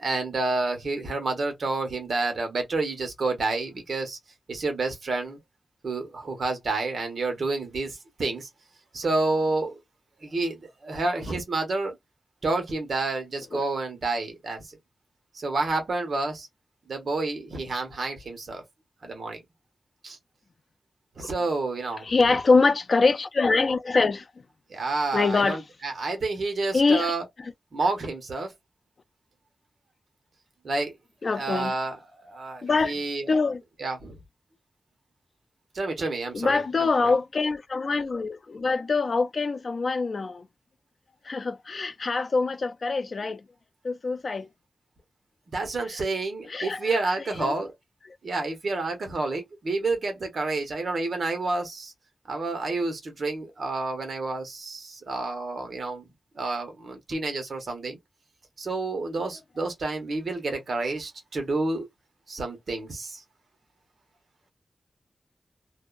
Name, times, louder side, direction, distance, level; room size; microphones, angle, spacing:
voice 1, 0.0-4.2 4.5-5.4 5.8-8.5 8.9-9.8 10.2-12.0 12.4-14.8 15.3-16.5 16.9-18.6 19.0-19.4 20.0-20.2 21.2-22.4 24.7-27.2 27.7-28.5 30.6-30.9 31.4-33.3 33.8-34.2 35.7-37.1 45.5-47.7 48.2-51.9 52.3-56.1 56.3-58.0 58.6-61.8 62.3-63.2, right 3 dB, 70° right, 1.2 m, -29 dB
voice 2, 22.0-24.2 25.1-25.6 26.7-27.1 31.2-31.7 32.6-33.0 33.3-33.6 36.3-40.5 41.3-43.4 43.8-44.5 46.5-46.8 47.4-47.6, left 4 dB, 60° left, 0.4 m, -24 dB
2.6 x 2.2 x 2.5 m
wide cardioid pair, 80°, 0 cm